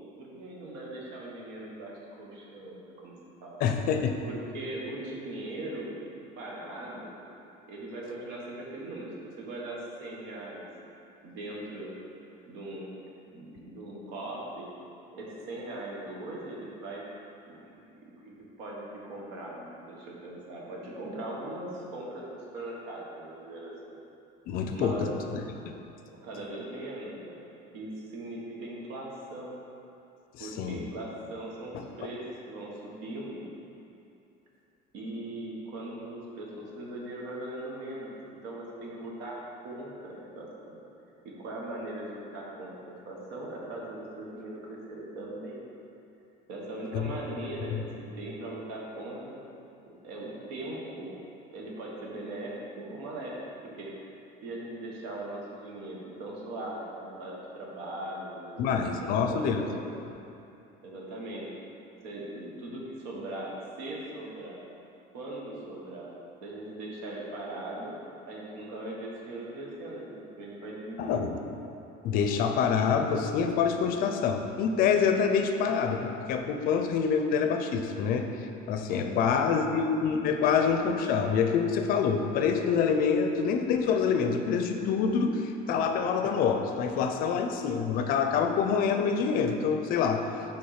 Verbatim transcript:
Menino, mas deixar o dinheiro embaixo do colchão, né, como você fala. Porque o dinheiro parado, ele vai continuar sempre aquele número. Se você guardar cem reais dentro de um de um cofre, esses cem reais hoje ele vai o que que pode te comprar, né, deixa eu pensar, pode te comprar algumas compras no supermercado, vamos dizer assim. Muito poucas. Mas cada vez menos, né. Isso significa inflação, porque Sim. inflação são os preços que vão subindo e quando os preços vão subindo, o dinheiro vai valendo menos, então você tem que lutar contra a inflação. E qual é a maneira de lutar contra a inflação? É fazer o seu dinheiro crescer também. Essa é a única maneira que você tem para lutar contra eh, o tempo, ele pode ser benéfico ou maléfico, porque se a gente deixar o nosso dinheiro tão suave, com vários trabalhos, Mas, nosso Deus. esforço exatamente. Se tudo que sobrar, se sobrar, quando sobrar, se a gente deixar ele parado, a gente nunca vai ver esse dinheiro crescendo, ele simplesmente vai Ah, diminuir. não. Deixar parado, assim, é fora de cogitação. Em tese, eu até deixo parado, porque a poupança, o rendimento dela é baixíssimo, né? Assim, é quase um é quase um colchão. E aquilo que você falou, o preço dos alimentos, nem nem só dos alimentos, o preço de tudo está lá pela hora da morte. A inflação lá em cima, acaba acaba corroendo o meu dinheiro. Então, sei lá,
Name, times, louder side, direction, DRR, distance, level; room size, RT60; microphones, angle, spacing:
voice 1, 0.2-1.9 2.2-3.1 3.4-3.6 4.2-6.0 6.4-7.2 7.7-10.6 11.2-12.0 12.5-12.9 13.3-14.7 15.1-17.0 17.5-23.9 24.7-25.1 26.2-27.4 27.7-29.5 30.4-33.5 34.9-39.4 39.6-40.8 41.2-45.6 46.5-49.4 49.9-51.2 51.5-53.4 53.6-54.0 54.4-58.6 59.0-59.8 60.8-61.5 62.0-64.6 65.1-66.1 66.4-68.0 68.3-71.3 78.9-79.4, right 1 dB, 85° right, -3 dB, 1.3 m, -40 dB
voice 2, 3.6-4.2 24.5-25.4 30.3-30.9 31.7-31.8 46.9-47.1 47.7-47.8 58.6-59.6 71.0-71.3 72.0-90.3, left 6 dB, 50° left, 5 dB, 0.5 m, -26 dB
5.5 x 3.5 x 5.7 m, 2.7 s
cardioid pair, 160°, 19 cm